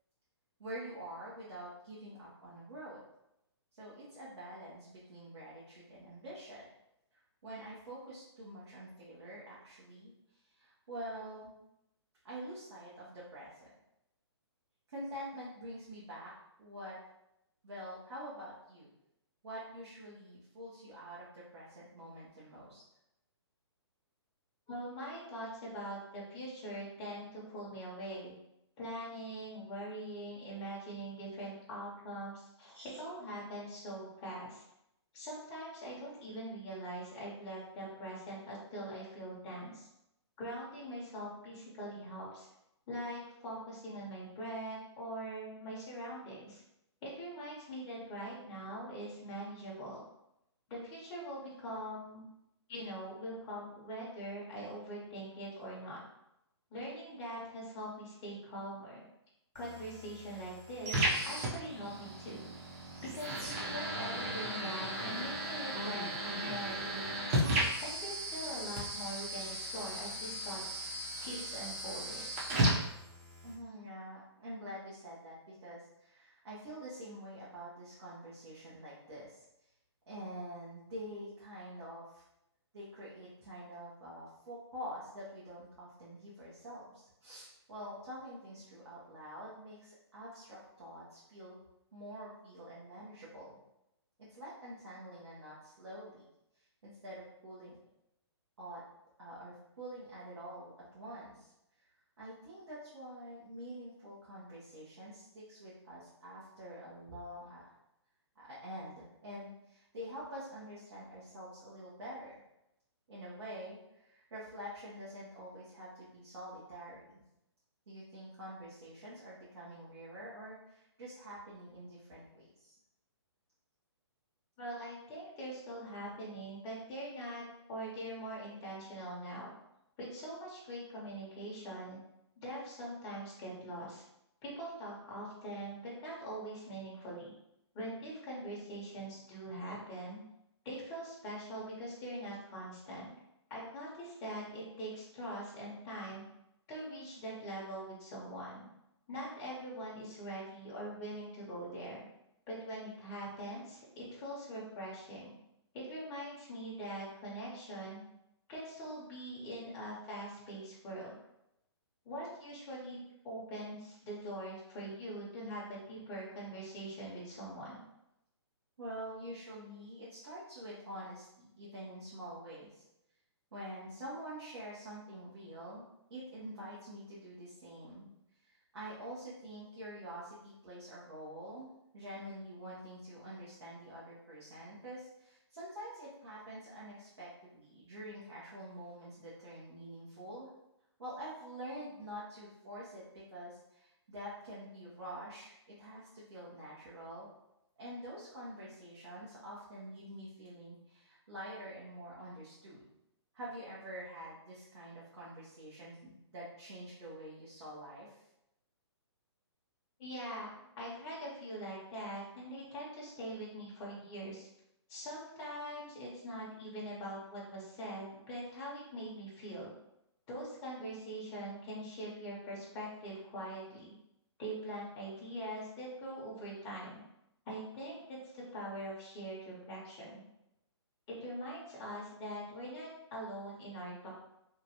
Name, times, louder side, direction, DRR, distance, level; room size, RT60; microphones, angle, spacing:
voice 1, 0.6-3.0 3.8-6.6 7.1-11.5 12.2-13.5 14.9-16.3 16.6-17.0 17.6-18.9 19.4-22.8 32.7-33.0 73.4-79.4 80.1-82.2 82.7-91.6 91.9-93.5 94.3-96.3 96.8-97.7 98.6-98.8 99.2-101.5 101.8-101.9 102.2-107.6 108.3-112.4 113.1-117.1 117.9-122.7 159.6-159.8 168.8-172.8 173.5-178.1 178.4-181.7 181.9-190.5 191.0-197.3 197.8-202.9 203.3-208.2 228.0-228.1, equal, 70° right, -8 dB, 1.1 m, -47 dB
voice 2, 24.7-28.3 28.8-34.6 35.1-39.9 40.4-42.5 42.9-46.6 47.0-50.0 50.7-52.3 52.7-56.0 56.7-59.0 59.5-62.5 63.0-66.1 66.4-67.3 67.8-70.9 71.2-72.3 124.6-129.5 130.0-132.0 132.4-134.0 134.4-137.3 137.7-140.2 140.6-143.1 143.5-146.2 146.7-148.7 149.1-152.1 152.5-155.3 155.7-158.1 158.5-161.1 162.0-163.0 163.2-167.8 210.0-210.5 210.8-214.5 214.9-219.7 220.3-223.9 224.4-227.0 227.5-230.2 231.1-234.1, right 1 dB, 25° left, -6 dB, 0.8 m, -43 dB
sound 1, 59.5-73.5, right 1 dB, 30° right, 0.8 m, -35 dB
2.9 x 2.5 x 3.0 m, 0.85 s
figure-of-eight pair, 130°, 14 cm